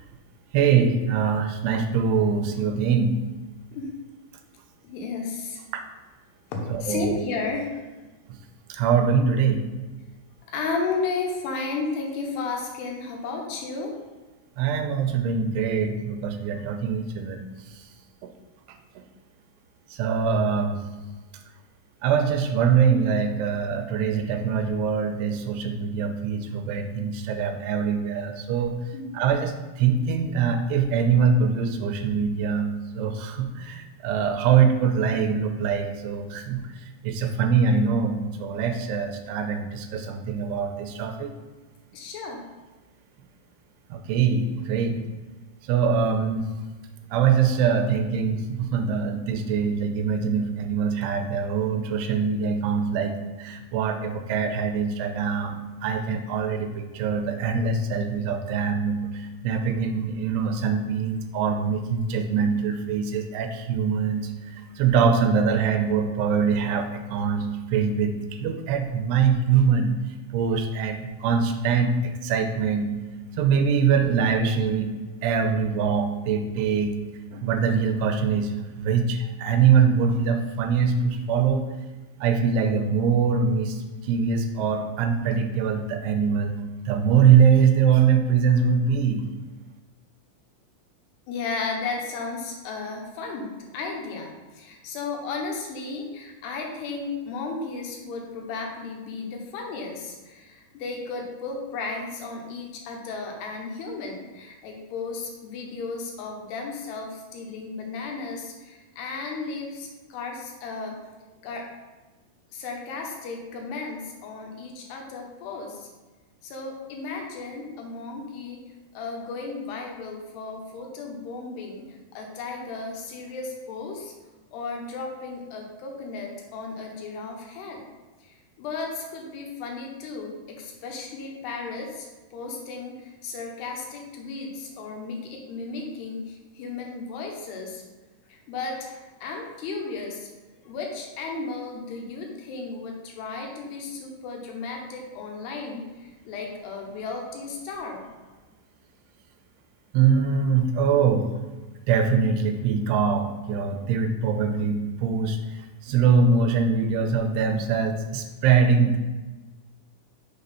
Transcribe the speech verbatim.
Hey, uh, it's nice to see you again. Yes. Same So, here. how are you doing today? I'm doing fine. Thank you for asking. How about you? I'm also doing great because we are talking each other. So, uh, I was just wondering, like uh, today's a technology world, there's social media, Facebook, and Instagram everywhere. So, I was just thinking, uh, if anyone could use social media, so uh, how it could like look like. So, it's a funny, I know. So let's uh, start and discuss something about this topic. Sure. Okay, great. So um, I was just uh, thinking on the this day, like imagine if animals had their own social media accounts. Like, what if a cat had Instagram? I can already picture the endless selfies of them napping in, you know, sunbeams or making judgmental faces at humans. So dogs, on the other hand, would probably have accounts filled with "Look at my human" posts and constant excitement, so maybe even live streaming every walk they take. But the real question is, which animal would be the funniest to follow? I feel like the more mischievous or unpredictable the animal, the more hilarious their online presence would be. Yeah, that sounds a fun idea. So honestly, I think monkeys would probably be the funniest. They could pull pranks on each other and human, like post videos of themselves stealing bananas and leaves cars, uh, car- sarcastic comments on each other posts. So imagine a monkey uh, going viral for photo bombing, a tiger serious pose, or dropping a coconut on a giraffe head. Birds could be funny too, especially parrots posting sarcastic tweets or miki- mimicking human voices. But I'm curious, which animal do you think would try to be super dramatic online, like a reality star? Mm, oh, definitely peacock. You know, they would probably post slow motion videos of themselves spreading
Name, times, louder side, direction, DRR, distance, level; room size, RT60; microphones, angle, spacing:
voice 1, 0.5-3.2 5.7-5.8 6.7-7.2 8.3-8.4 8.7-9.7 14.6-17.5 18.2-18.3 19.9-20.8 22.0-28.7 29.1-36.8 37.0-41.3 43.9-45.0 45.7-46.5 47.1-69.9 70.3-72.9 73.4-74.9 75.2-77.0 77.3-81.6 82.2-86.6 86.9-89.3 149.9-151.3 151.9-155.4 155.8-159.0, right 6 dB, 85° right, 6 dB, 2.6 m, -23 dB
voice 2, 4.8-5.6 6.5-7.8 10.5-13.9 28.9-29.1 41.9-42.4 91.3-111.0 111.4-111.7 112.5-115.9 116.4-118.6 118.9-124.1 124.5-127.9 128.2-137.8 138.3-140.3 140.6-148.0, left 4 dB, 80° left, 1 dB, 3.1 m, -34 dB
6.6 x 4.0 x 5.5 m, 1.2 s
omnidirectional pair, 4.8 m